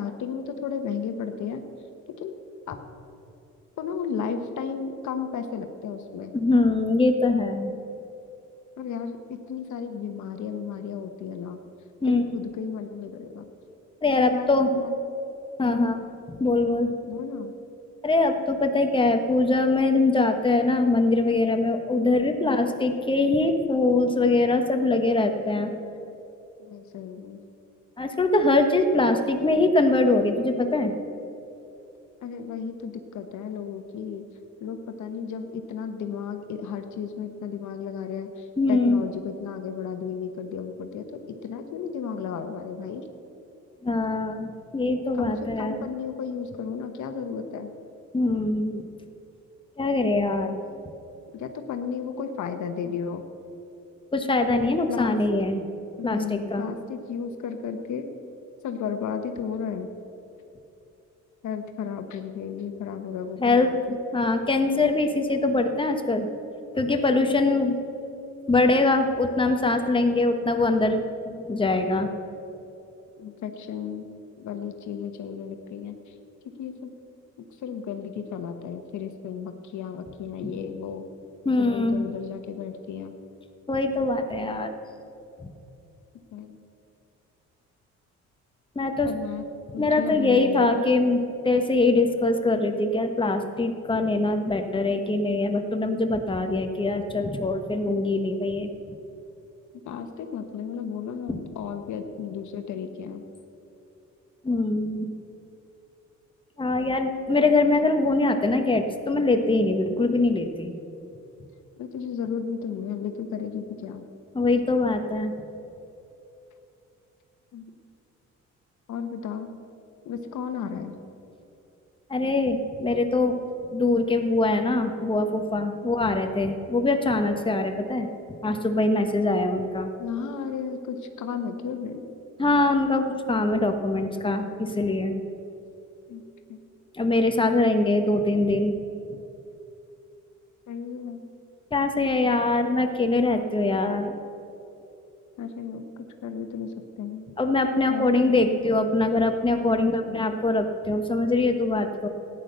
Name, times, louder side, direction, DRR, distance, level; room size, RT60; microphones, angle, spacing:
voice 1, 0.0-1.6 2.2-2.3 2.7-2.8 3.8-6.3 8.8-11.6 12.1-13.5 14.1-15.0 15.6-15.9 17.1-17.5 22.4-22.6 26.6-27.4 32.2-34.2 34.6-43.0 45.1-47.7 51.3-53.2 54.9-55.1 56.0-58.0 58.6-59.9 61.4-64.0 73.2-74.1 74.4-76.1 76.6-76.9 77.6-81.0 81.6-83.1 86.3-86.6 89.1-89.4 89.7-90.9 99.8-103.2 104.7-104.8 111.8-114.0 117.5-117.7 118.9-119.5 120.0-120.9 130.0-132.0 136.1-136.2 136.5-136.6 140.7-141.2 145.4-147.2 147.9-148.6 149.8-150.3, left 7 dB, 70° left, 7 dB, 1.1 m, -34 dB
voice 2, 6.3-7.7 12.0-12.5 14.0-14.7 15.6-16.9 18.0-25.7 28.0-30.9 38.6-39.0 43.8-45.8 48.1-48.8 49.8-50.6 54.1-55.6 56.0-56.7 63.4-66.3 66.8-67.8 68.5-72.1 80.4-80.5 81.4-82.0 83.7-84.7 85.4-85.5 88.7-89.1 89.7-98.7 101.3-101.4 104.4-105.1 106.6-110.8 114.3-115.3 122.1-123.4 123.7-129.9 132.4-135.2 136.9-138.8 141.7-144.1 147.4-152.1, left 2 dB, 15° left, 5 dB, 1.3 m, -23 dB
14.0 x 9.9 x 6.7 m, 2.8 s
cardioid pair, 90°, 30 cm